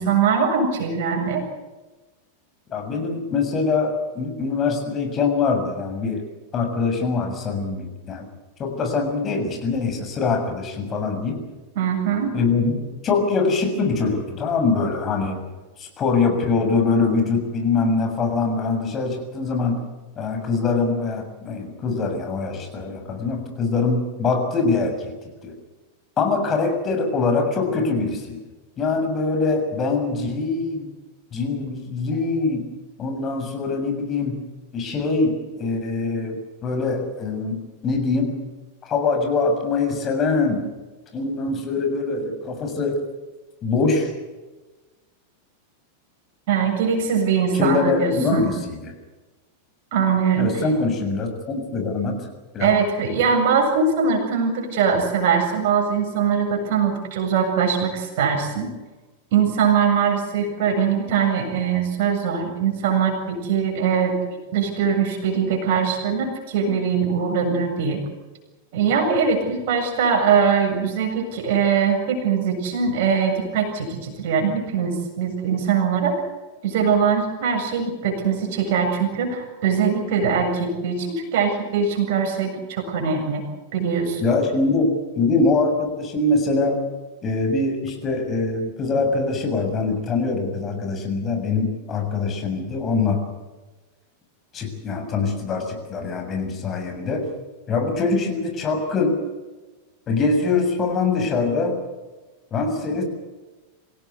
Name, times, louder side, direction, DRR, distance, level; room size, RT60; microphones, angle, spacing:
voice 1, 0.0-1.4 11.8-12.3 46.5-48.5 49.9-50.5 52.6-58.7 59.3-64.2 64.5-68.0 68.7-76.2 76.6-83.4 83.7-84.2, right 6 dB, 50° right, 3 dB, 7.5 m, -22 dB
voice 2, 2.7-6.2 6.5-8.3 8.6-11.4 12.3-12.7 13.0-15.4 15.8-19.8 20.2-25.1 25.4-25.5 26.2-28.4 28.8-30.9 31.3-32.7 33.0-34.4 34.7-37.6 37.8-38.4 38.8-40.7 41.1-43.0 43.6-44.1 47.5-48.9 50.4-52.2 52.5-52.7 84.2-84.9 85.2-86.8 87.2-93.2 94.5-97.3 97.7-99.2 100.1-101.8 102.5-103.0, left 4 dB, 25° left, 4 dB, 6.9 m, -23 dB
27.0 x 17.0 x 8.2 m, 1.2 s
figure-of-eight pair, 90°, 0 cm